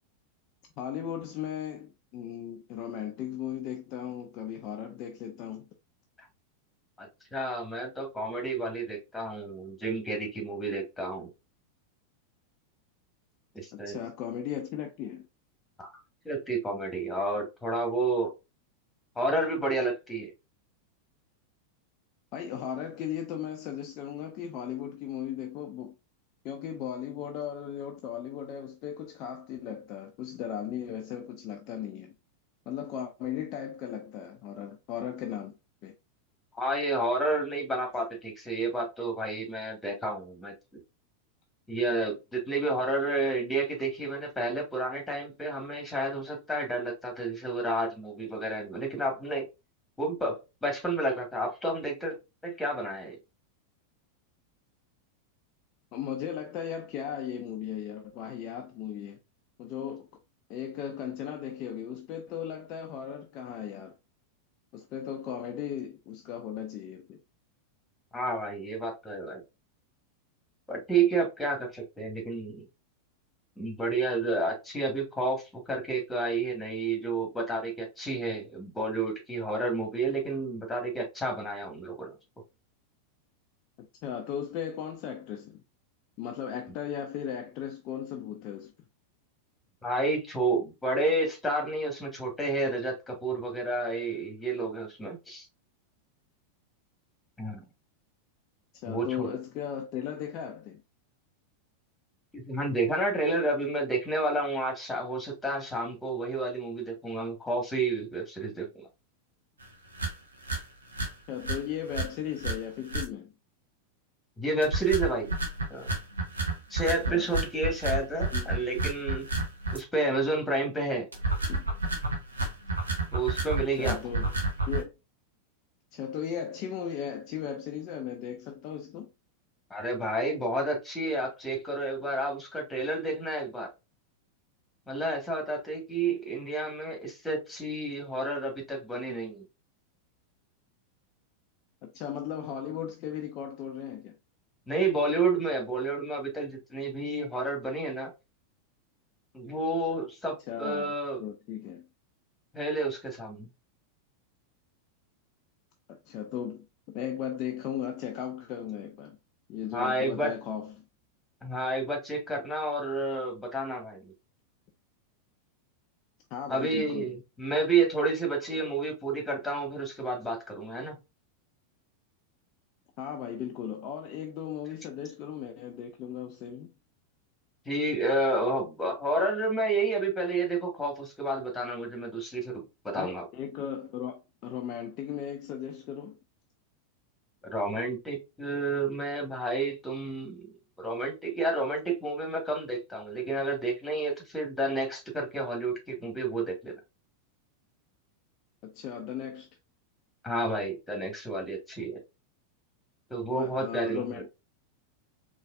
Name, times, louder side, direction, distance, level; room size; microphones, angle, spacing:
voice 1, 0.8-5.7 13.7-15.2 22.3-25.9 26.4-32.1 32.7-35.5 35.8-35.9 55.9-59.2 59.6-60.1 60.5-63.9 64.7-67.2 83.8-85.6 86.2-88.7 98.7-100.8 111.3-113.3 117.1-117.3 118.3-118.5 121.5-121.7 123.8-124.3 124.7-124.9 125.9-129.1 141.8-144.1 150.5-150.9 151.2-151.9 155.9-159.2 159.5-160.8 166.3-167.1 167.6-167.7 173.0-176.7 182.9-186.2 198.6-199.5 203.3-204.3, left 9 dB, 40° left, 0.6 m, -37 dB
voice 2, 7.0-11.3 13.5-14.0 15.8-15.9 16.2-18.3 19.1-20.3 36.6-40.5 41.7-49.5 50.0-52.1 52.4-53.2 68.1-69.4 70.7-72.6 73.6-82.1 89.8-95.4 97.4-97.6 98.8-99.3 102.3-108.8 114.4-115.3 115.7-115.9 116.7-119.3 119.7-121.1 123.1-123.9 129.7-133.7 134.9-139.4 144.7-148.1 149.3-151.2 152.5-153.5 159.7-160.3 161.4-164.1 166.5-170.9 177.6-183.2 187.4-196.8 200.2-202.0 203.1-204.2, right 2 dB, 10° left, 1.5 m, -30 dB
sound 1, 109.6-109.7 109.9-110.1 110.4-110.6 110.9-111.1 111.4-111.6 111.9-112.1 112.4-112.6 112.9-113.0 114.6-119.8 121.1-124.8, right 2 dB, 80° right, 1.0 m, -30 dB
4.1 x 3.1 x 2.4 m
figure-of-eight pair, 90°, 0 cm